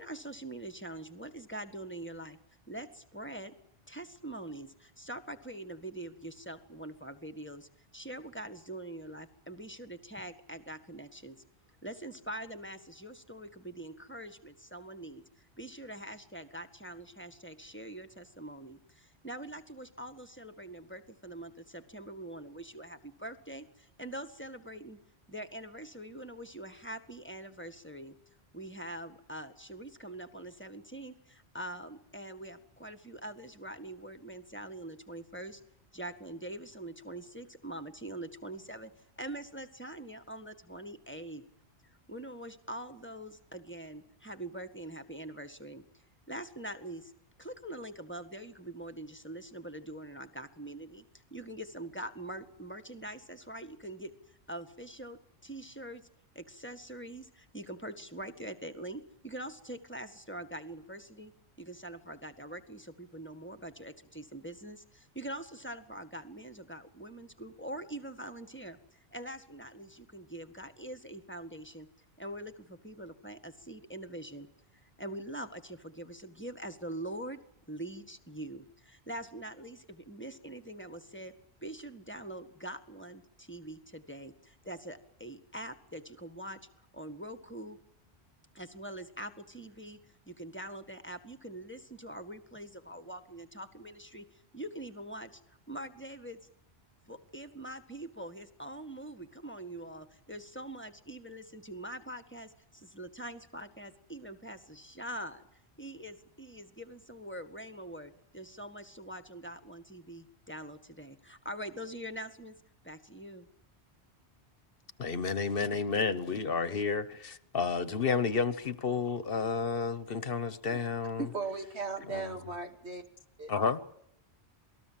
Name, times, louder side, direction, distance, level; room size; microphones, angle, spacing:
voice 1, 0.0-2.4 2.7-3.5 3.9-11.4 11.8-15.2 15.6-25.0 25.3-28.2 28.5-35.6 35.9-41.4 42.1-45.8 46.3-47.1 47.4-51.1 51.3-54.1 54.5-56.1 56.4-61.3 61.6-71.9 72.2-74.5 75.0-77.4 77.7-81.3 81.6-86.6 86.9-87.8 88.5-90.0 90.3-94.3 94.5-96.4 97.1-105.4 105.8-112.6 112.8-113.5, right 1 dB, 10° left, 1.7 m, -44 dB
voice 2, 115.0-121.3 122.1-122.4 123.5-123.8, left 5 dB, 60° left, 1.3 m, -31 dB
voice 3, 121.2-123.0 123.4-123.5, right 4 dB, 85° right, 2.8 m, -37 dB
27.5 x 19.5 x 7.6 m
omnidirectional pair, 1.1 m